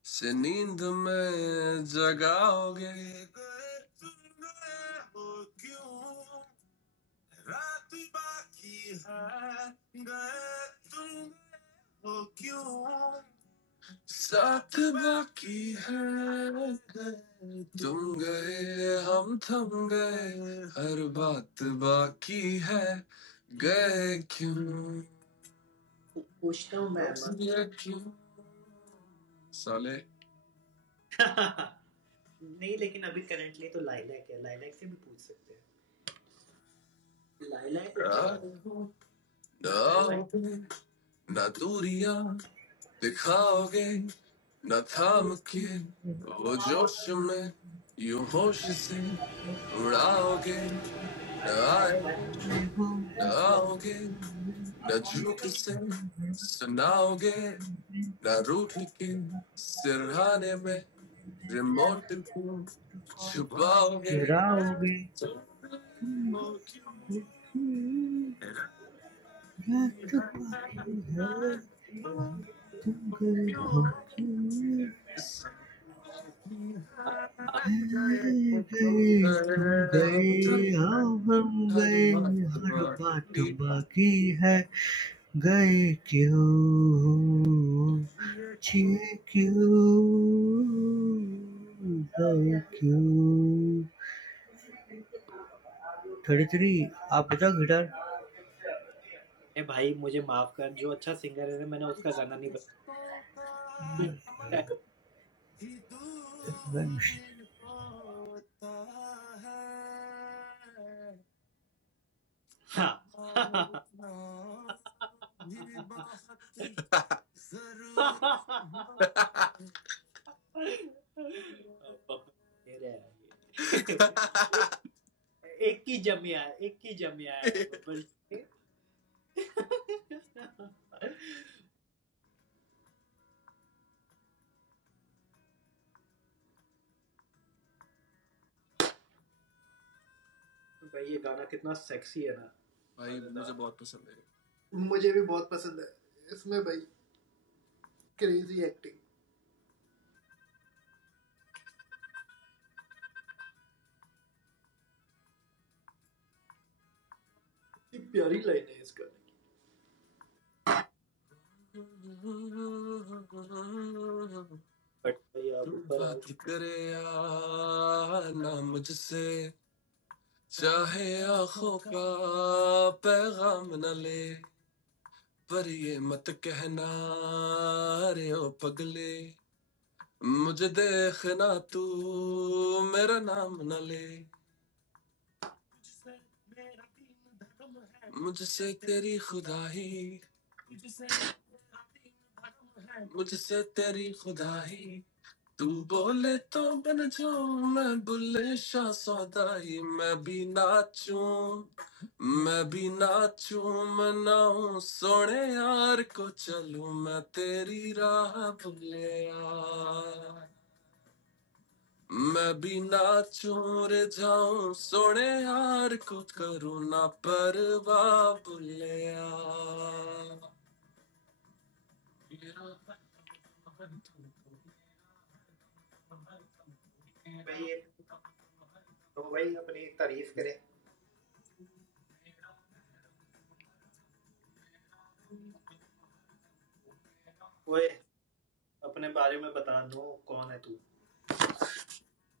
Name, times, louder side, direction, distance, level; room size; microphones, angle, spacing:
voice 1, 0.0-6.5 7.5-11.3 12.0-13.2 13.8-25.2 27.0-29.0 29.5-30.1 38.0-38.9 39.6-40.8 41.3-42.5 43.0-44.1 44.6-45.9 46.2-47.5 48.0-49.2 49.7-50.9 51.4-52.3 53.2-54.3 54.8-56.0 56.4-57.7 58.2-60.8 61.5-62.7 63.2-64.9 65.2-66.6 66.9-67.5 68.4-68.9 69.3-70.9 71.2-71.7 72.0-72.9 73.5-74.0 75.2-80.6 80.9-81.1 81.7-83.0 83.3-83.8 88.2-89.0 102.9-104.5 105.6-107.3 107.6-111.2 113.2-113.4 114.0-114.8 115.4-116.2 116.6-117.2 117.5-118.0 118.9-120.0 121.6-121.8 123.6-124.7 127.4-128.0 143.0-144.2 152.1-152.2 153.4-153.5 161.7-164.6 165.7-166.2 166.4-169.5 170.5-174.5 175.5-179.3 180.2-184.3 186.1-186.2 186.6-186.8 187.6-190.2 190.7-191.3 191.7-191.8 192.8-195.0 195.6-210.5 212.1-220.5 222.4-222.8 223.8-224.3 226.1-226.4 227.3-227.7 232.4-232.5 235.3-235.5 237.4-237.5, left 5 dB, 55° left, 0.3 m, -32 dB
voice 2, 26.2-27.3 31.2-31.7 32.4-35.3 36.1-36.2 37.4-38.4 39.8-40.2 77.1-77.2 77.5-77.6 99.6-102.6 104.0-104.1 104.5-104.6 112.7-113.7 115.6-116.1 116.6-116.7 118.0-119.0 120.5-122.2 122.7-123.1 123.7-124.0 125.4-127.6 127.9-128.0 128.3-128.4 129.4-130.7 131.0-131.6 138.8-139.0 140.9-142.5 143.0-143.6 144.7-145.9 146.2-146.9 148.2-149.0 157.9-159.1 160.7-160.8 165.0-166.3 185.4-185.5 191.1-191.3 227.5-227.8 229.2-230.6 237.7-238.0 238.8-240.8 241.3-242.0, right 5 dB, 80° right, 0.5 m, -33 dB
voice 3, 46.0-46.9 47.7-47.8 49.2-50.4 51.0-52.2 52.4-53.6 54.2-55.3 55.9-56.4 57.7-58.2 59.3-59.4 59.8-59.9 61.3-61.9 62.9-63.4 64.1-65.1 66.0-66.5 67.1-67.3 67.5-68.4 69.6-71.6 71.9-75.3 75.6-75.8 76.1-76.2 77.1-95.0 95.3-99.2 103.1-103.3 103.8-104.1 104.5-104.6 106.4-107.2, right 2 dB, 20° right, 0.3 m, -28 dB
sound 1, 48.2-55.3, right 1 dB, 15° left, 1.5 m, -42 dB
3.5 x 2.2 x 2.7 m
head